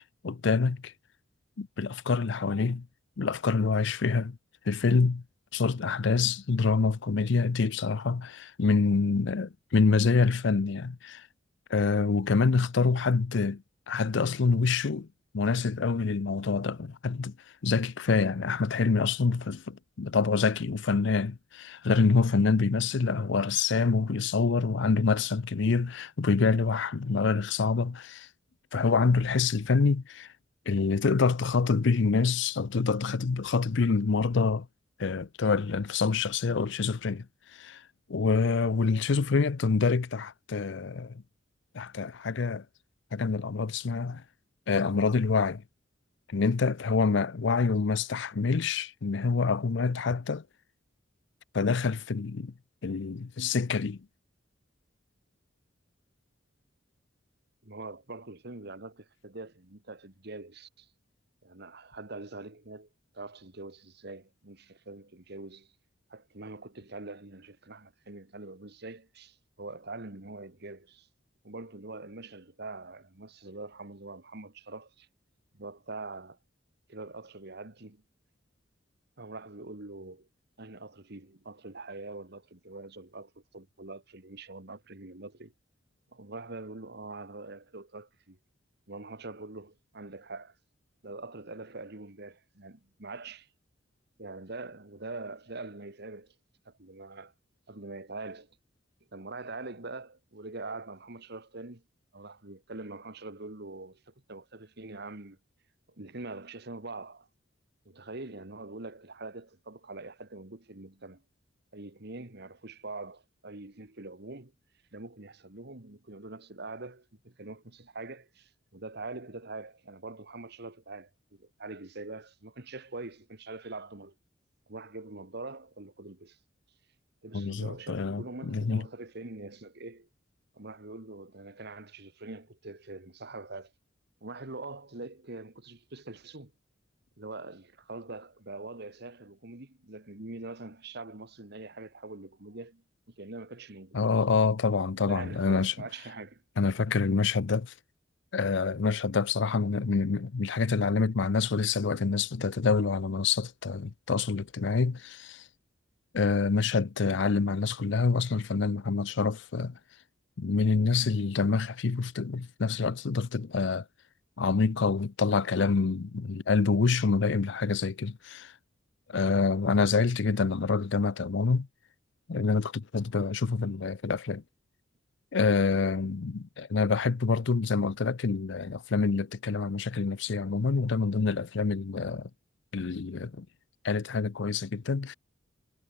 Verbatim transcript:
قدامك، بالأفكار اللي حواليه، بالأفكار اللي هو عايش فيها، في فيلم، صورة أحداث، دراما، في كوميديا. دي بصراحة من من مزايا الفن يعني. آه وكمان اختاروا حد حد أصلا وشه مناسب قوي للموضوع ده، حد ذكي كفاية. يعني أحمد حلمي أصلا ف- ف- بطبعه ذكي وفنان، غير إن هو فنان بيمثل، لا هو رسام وبيصور وعنده مرسم كبير وبيبيع لوح بمبالغ صعبة. فهو عنده الحس الفني اللي تقدر تخاطب به الناس، أو تقدر تخاطب تخاطب به المرضى آه، بتوع الانفصام الشخصية أو الشيزوفرينيا. و- والشيزوفرينيا بتندرج تحت آه، تحت حاجة حاجة من الأمراض اسمها آه، أمراض الوعي. إن أنت هو ما وعيه ما استحملش إن هو أبوه مات حتى، فدخل في ال- في ال- في السكة دي. ما هو برضه الفيلم بيعرضك الحتة ديت إن أنت هتتجوز، يعني حد عزيز عليك مات، تعرف تتجوز إزاي؟ مش لازم تتجوز. حتى مهما كنت بتعلق بيه، أنا شفت أحمد حلمي بيتعلق بأبوه إزاي، هو اتعلم إن هو يتجوز. وبرضه اللي هو المشهد بتاع الممثل الله يرحمه اللي هو محمد شرف، اللي هو بتاع كده القطر بيعدي، قام راح بيقول له: أنهي قطر فيهم؟ قطر الحياة ولا قطر الجواز ولا قطر الحب ولا قطر العيشة ولا قطر إيه ولا قطر إيه؟ قام راح بقى بيقول له: آه على رأيك كده قطارات كتير. وقام محمد شرف بيقول له: عندك حق، ده القطر اتقلب في قليبه امبارح، يعني ما عادش. يعني ده وده ده قبل ما يتعالج، قبل ما قبل ما يتعالج. لما راح يتعالج بقى ورجع قعد مع محمد شرف تاني، أو راح بيتكلم مع محمد شرف بيقول له: أنت كنت مختفي فين يا عم؟ الاتنين ما يعرفوش أسامي بعض. متخيل؟ يعني هو بيقول لك الحالة دي تنطبق على أي حد موجود في المجتمع، أي اتنين ما يعرفوش بعض، أي اتنين في العموم، ده ممكن يحصل لهم، ممكن يقعدوا نفس القعدة، ممكن يتكلموا في نفس الحاجة، وده اتعالج وده اتعالج. يعني برضه محمد شرف اتعالج. اتعالج ازاي بقى؟ ما كانش شايف كويس، ما كانش عارف يلعب دومنة، راح جاب له نضارة وقال له: خد البسها. لبس النضارة بالظبط. وشافه، بيقول آه، له: امال انت كنت جميل. مختفي فين؟ اسمك ايه؟ قام راح بيقول له: ده انا كان عندي شيزوفرينيا، كنت في المصحة بتاعتي. قام راح قال له: اه تلاقيك ما كنتش بتلبس كلثوم. اللي هو خلاص بقى بقى وضع ساخر وكوميدي، لكن دي ميزه مثلا في الشعب المصري ان اي حاجه تحول لكوميديا، وكانها ما كانتش موجوده. اه اه طبعا لا طبعا، يعني انا خلاص ش... ما عادش في حاجه. انا فاكر المشهد ده. آه المشهد ده بصراحه من, من, من الحاجات اللي علمت مع الناس، ولسه دلوقتي الناس بتتداوله على منصات الت- التواصل الاجتماعي. آه مشهد علم مع الناس كلها. واصلا الفنان محمد شرف آه، من الناس اللي دمها خفيف، وفي في نفس الوقت تقدر تبقى عميقة وتطلع كلام من القلب، ووشه ملائم لحاجة زي كده. آه أنا زعلت جدا لما الراجل ده مات عموما، لأن أنا كنت بحب أشوفه في, ال- في الأفلام. آه أنا بحب برضو زي ما قلت لك ال- الأفلام اللي بتتكلم عن المشاكل النفسية عموما، وده من ضمن الأفلام اللي اللي قالت حاجة كويسة جدا.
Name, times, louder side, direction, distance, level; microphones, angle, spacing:
voice 1, 0.2-0.9 1.6-2.9 3.2-4.4 4.7-5.2 5.5-11.3 11.7-15.1 15.3-17.3 17.6-28.3 28.7-30.3 30.7-34.7 35.0-37.3 37.5-37.8 38.1-41.2 41.7-42.6 43.1-44.2 44.7-45.6 46.3-50.4 51.5-52.5 52.8-54.0 127.3-128.8 143.9-145.7 146.6-147.7 148.3-155.4 156.1-159.8 160.4-163.8 164.4-168.5 169.1-171.7 172.3-174.4 175.3-182.3 182.7-183.5 183.8-185.1, left 4 dB, 65° left, 0.5 m, -26 dB
voice 2, 57.6-60.9 61.4-62.9 63.1-65.7 66.1-71.1 71.4-75.1 75.5-76.4 76.9-78.0 79.2-80.3 80.6-85.5 86.1-88.4 88.9-90.6 91.0-93.5 94.2-96.3 96.7-97.3 97.7-98.5 99.1-101.8 102.1-105.4 106.0-107.3 107.9-111.2 111.7-114.5 114.9-124.1 124.7-126.4 127.2-130.1 130.5-133.7 134.2-136.5 137.2-144.1 145.1-146.4, right 2 dB, 60° right, 2.3 m, -43 dB
head